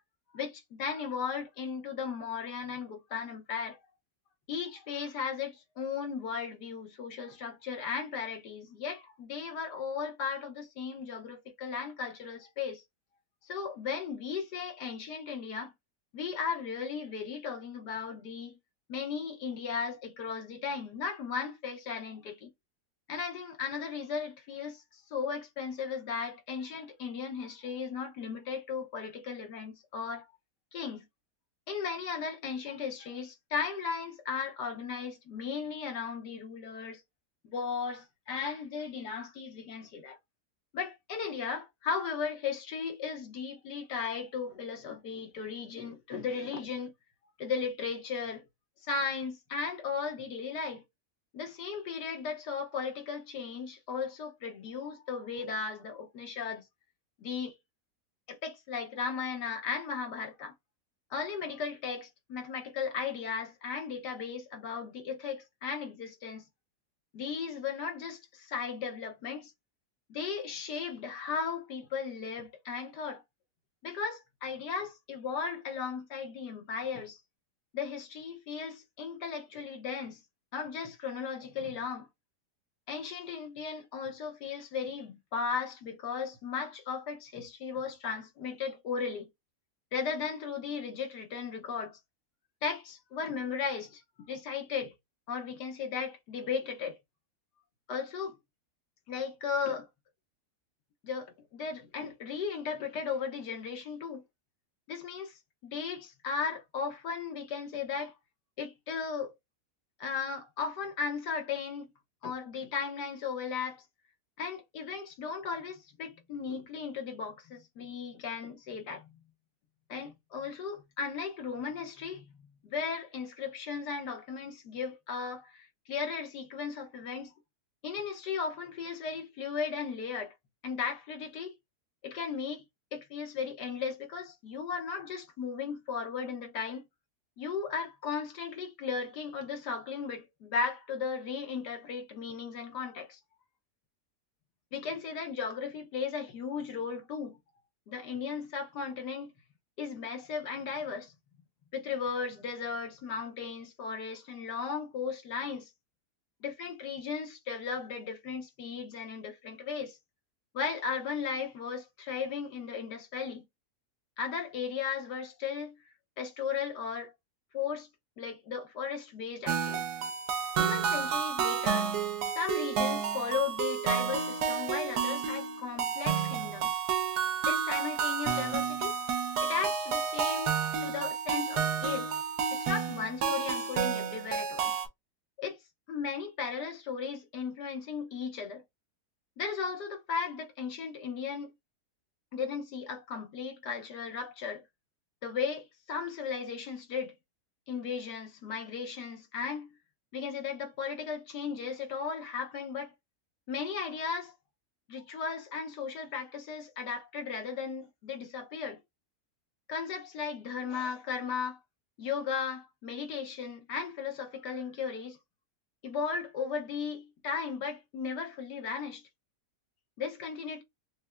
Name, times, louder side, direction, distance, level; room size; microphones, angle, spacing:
voice 1, 0.3-3.9 4.5-12.8 13.4-15.7 16.1-18.6 18.9-22.5 23.1-30.2 30.7-31.0 31.7-37.0 37.4-40.2 40.7-46.9 47.4-48.4 48.8-50.8 51.3-56.6 57.2-57.5 58.3-60.5 61.1-66.4 67.1-69.5 70.1-73.2 73.8-77.2 77.7-80.2 80.5-82.1 82.9-89.3 89.9-92.0 92.6-94.0 94.3-94.9 95.3-97.0 97.9-98.4 99.1-99.9 101.0-104.2 104.9-108.1 108.6-109.3 110.0-111.9 112.2-113.8 114.4-119.1 119.9-127.3 127.8-130.3 130.6-131.5 132.0-132.6 132.9-136.8 137.4-143.2 144.7-147.4 147.9-149.3 149.8-151.1 151.7-155.7 156.4-160.0 160.5-163.4 164.2-165.8 166.2-167.1 167.5-167.9 168.2-169.8 170.5-171.9 172.3-176.8 177.5-178.9 179.4-182.1 182.5-184.8 185.4-185.6 185.9-188.6 189.4-191.5 192.3-194.6 195.2-197.1 197.7-199.7 200.1-202.9 203.5-204.3 204.9-208.8 209.7-211.6 212.0-215.2 215.8-219.0 220.0-220.6, left 6 dB, 85° left, 1.6 m, -36 dB
sound 1, 169.5-184.9, right 6 dB, 80° right, 1.3 m, -30 dB
6.1 x 2.2 x 2.2 m
omnidirectional pair, 1.7 m